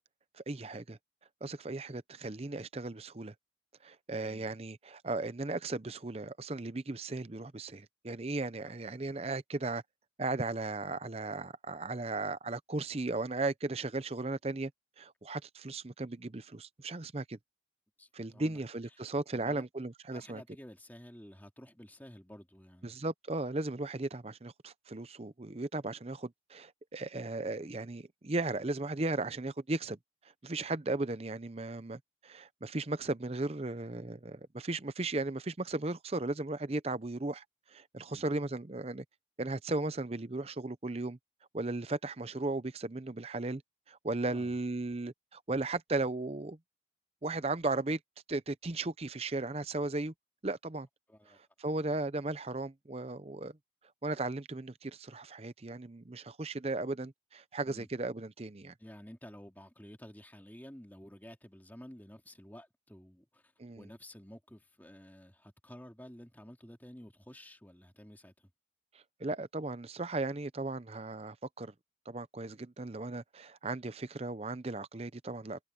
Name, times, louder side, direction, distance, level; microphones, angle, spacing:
voice 1, 0.4-1.0 1.4-3.3 3.8-9.8 10.2-14.7 15.0-17.4 18.1-20.4 22.8-30.0 30.4-37.4 37.7-39.0 39.4-41.2 41.5-43.6 43.9-46.6 47.2-48.0 48.3-50.1 50.4-50.9 51.3-53.6 54.0-58.7 63.6-63.9 68.9-71.7 72.1-75.6, right 2 dB, 35° right, 0.7 m, -36 dB
voice 2, 18.0-18.6 19.0-19.1 19.3-19.7 20.1-23.0 38.1-38.3 44.2-44.6 51.1-51.4 57.7-57.9 58.8-68.5, equal, 10° left, 2.9 m, -52 dB
head